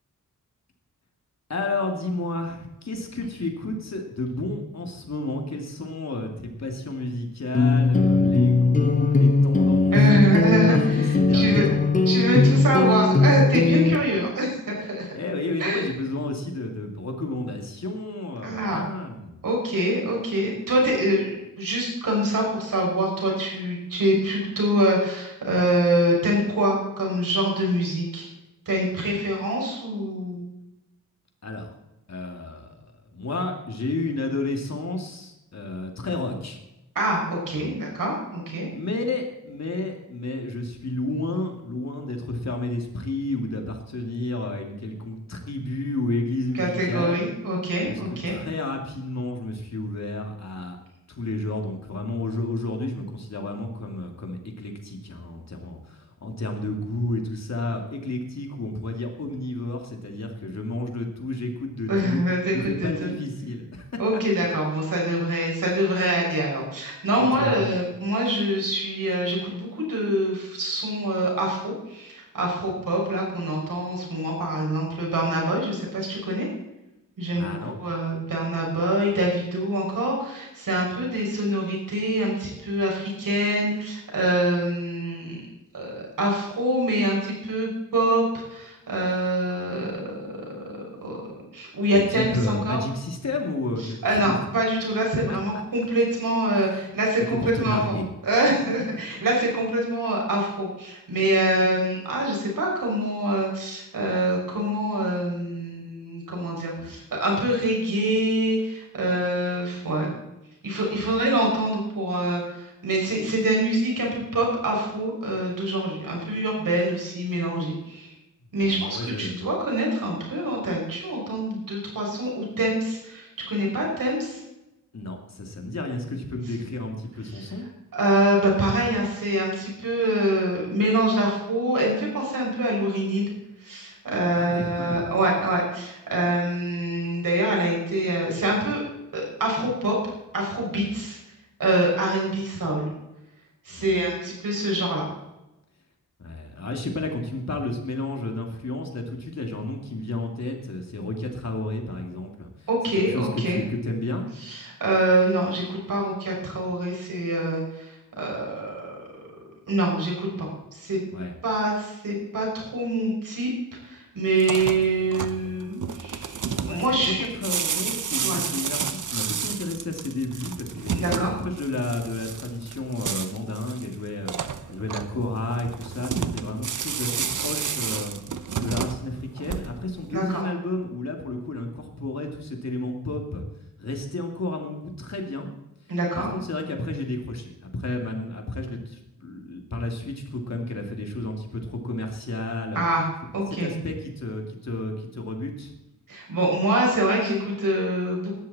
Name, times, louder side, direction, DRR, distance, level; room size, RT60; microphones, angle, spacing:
voice 1, 1.5-11.9 15.1-19.4 29.1-29.2 31.4-31.7 32.1-36.6 37.6-37.7 38.7-47.1 47.9-50.8 51.1-62.2 62.5-63.9 64.1-64.2 67.2-67.6 77.4-77.8 91.9-94.4 95.3-95.4 96.5-96.9 97.4-98.0 98.6-98.7 99.1-99.2 106.8-107.0 111.0-111.2 118.6-119.4 124.9-127.7 134.4-135.1 140.8-141.0 143.7-144.0 146.2-152.7 152.9-154.3 161.1-161.3 166.7-174.3 174.7-178.2 178.6-183.4 183.8-185.5 186.2-192.9 193.5-195.7, left 2 dB, 55° left, 3 dB, 2.7 m, -31 dB
sound 1, 7.5-14.0, left 3 dB, 25° left, 0.7 m, -19 dB
voice 2, 9.9-11.1 11.3-11.6 12.1-15.1 15.6-15.9 18.4-18.8 19.4-28.3 28.7-30.4 36.9-38.7 46.5-48.4 61.9-63.1 64.0-76.5 77.2-85.3 85.7-90.1 90.7-91.2 91.5-92.8 94.0-98.0 98.2-110.1 110.6-118.1 118.5-124.4 127.9-133.3 133.6-138.8 139.1-141.2 141.6-142.9 143.6-145.1 152.7-153.6 154.4-159.1 159.7-161.0 161.4-163.5 163.8-167.3 168.2-168.4 170.9-171.3 180.1-180.5 185.9-186.3 192.7-193.0 193.3-193.7 196.1-198.3, right 1 dB, 90° right, -1 dB, 6.3 m, -25 dB
sound 2, 164.3-180.0, right 7 dB, 70° right, 0.9 m, -31 dB
18.0 x 13.0 x 4.3 m, 0.91 s
wide cardioid pair, 155°, 32 cm